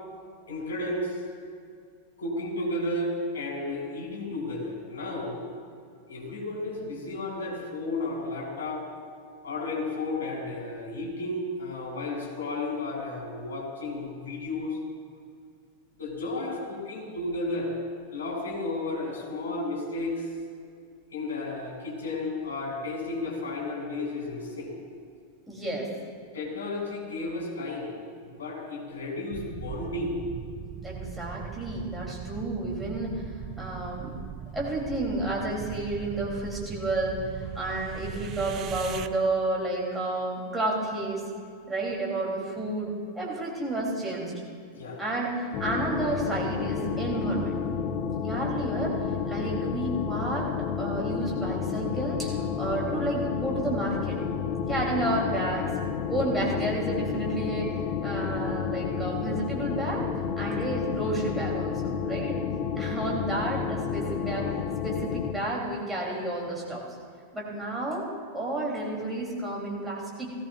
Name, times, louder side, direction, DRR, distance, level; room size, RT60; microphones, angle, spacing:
voice 1, 0.5-1.2 2.2-5.5 6.1-8.9 9.4-14.8 16.0-17.7 18.1-20.3 21.1-24.7 26.3-27.9 28.2-30.2 44.7-45.0, left 2 dB, 65° left, -2 dB, 3.4 m, -33 dB
voice 2, 25.5-25.9 30.8-33.2 33.6-34.2 34.5-41.2 41.7-44.3 45.0-47.5 48.2-50.5 50.8-54.2 54.7-55.7 56.1-57.7 58.0-60.0 60.4-62.4 62.8-64.5 64.8-66.8 67.3-68.1 68.3-70.3, right 2 dB, 10° right, -4 dB, 2.9 m, -31 dB
sound 1, 29.3-39.1, right 9 dB, 35° right, 0.5 m, -39 dB
sound 2, 45.5-65.3, left 7 dB, 35° left, 0.9 m, -31 dB
18.0 x 15.0 x 2.4 m, 2.3 s
figure-of-eight pair, 90°, 0 cm